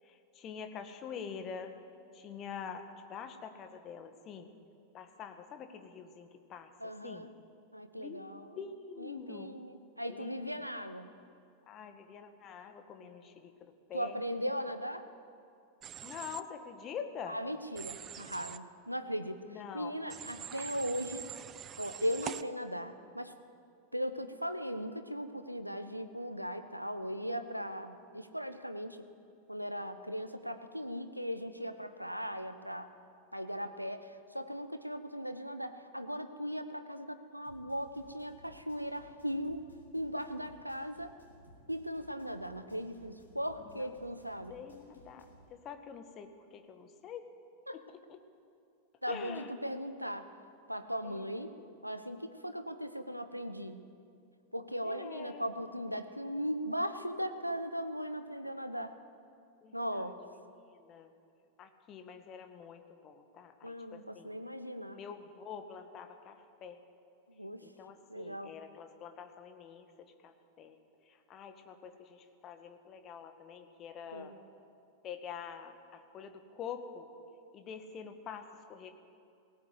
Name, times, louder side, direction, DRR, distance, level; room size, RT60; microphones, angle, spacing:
voice 1, 0.0-1.7 2.1-4.5 4.9-7.3 7.9-8.2 8.6-9.5 10.1-10.4 11.7-14.2 16.0-17.4 19.4-19.9 43.8-44.0 44.5-45.3 45.5-47.3 48.1-48.2 49.1-49.5 51.0-51.3 54.8-55.5 59.6-60.1 60.7-61.1 61.6-64.4 64.9-66.8 67.6-70.8 71.0-74.4 75.0-77.1 77.5-79.0, left 7 dB, 30° left, 7 dB, 1.8 m, -46 dB
voice 2, 6.8-7.3 7.7-8.6 9.0-11.1 13.9-15.0 17.3-21.3 21.8-23.3 23.9-29.1 29.5-32.9 33.3-39.6 39.9-41.1 41.7-44.5 47.7-47.8 49.0-50.3 50.7-51.5 51.8-53.8 54.5-58.9 59.7-60.2 63.6-65.0 67.3-67.7 68.1-68.5 74.1-74.4, equal, 90° right, 10 dB, 1.0 m, -38 dB
Human voice / Train, 15.8-16.4 17.8-18.6 20.1-22.4, right 10 dB, 30° right, 0.6 m, -44 dB
sound 1, 37.4-45.4, equal, 75° left, 4.4 m, -60 dB
18.0 x 18.0 x 8.2 m, 2.5 s
figure-of-eight pair, 90°, 0 cm